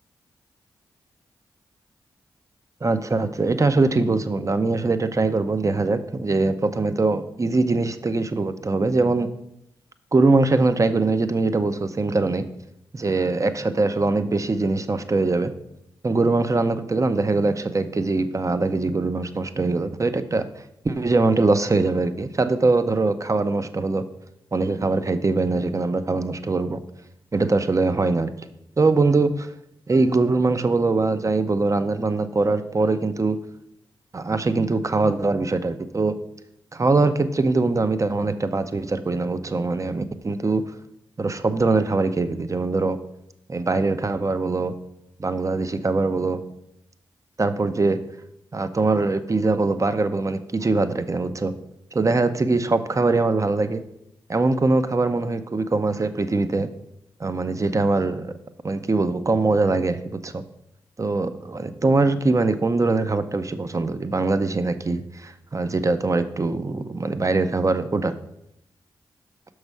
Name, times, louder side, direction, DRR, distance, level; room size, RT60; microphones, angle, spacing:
voice 1, 2.8-9.3 10.1-12.5 12.9-15.5 16.0-20.5 20.8-24.0 24.5-26.8 27.3-28.3 28.8-29.5 29.9-33.4 34.1-36.2 36.7-40.6 41.2-43.0 43.5-44.7 45.2-46.4 47.4-48.0 48.5-51.5 51.9-53.8 54.3-56.7 57.2-58.3 58.6-60.4 61.0-68.2, right 3 dB, 35° right, 11 dB, 0.6 m, -22 dB
6.1 x 4.8 x 5.4 m, 0.79 s
supercardioid pair, 40°, 9 cm